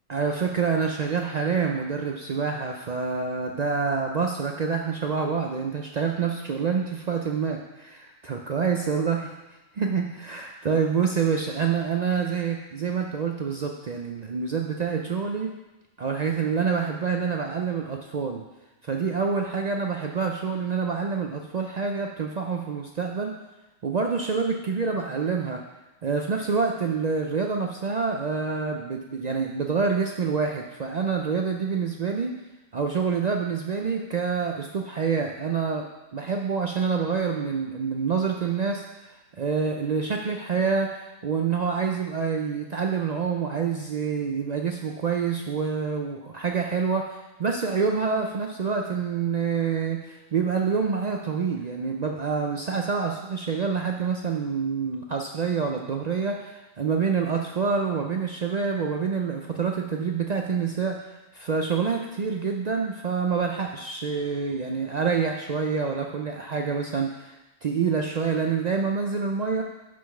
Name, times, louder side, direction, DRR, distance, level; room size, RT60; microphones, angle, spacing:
voice 1, 0.1-9.3 9.8-15.5 16.0-18.4 18.8-23.3 23.8-25.6 26.0-32.3 32.7-35.8 36.1-61.0 61.3-67.4 67.6-69.6, right 5 dB, 65° right, 2 dB, 0.4 m, -27 dB
5.7 x 5.1 x 5.6 m, 1.0 s
omnidirectional pair, 1.3 m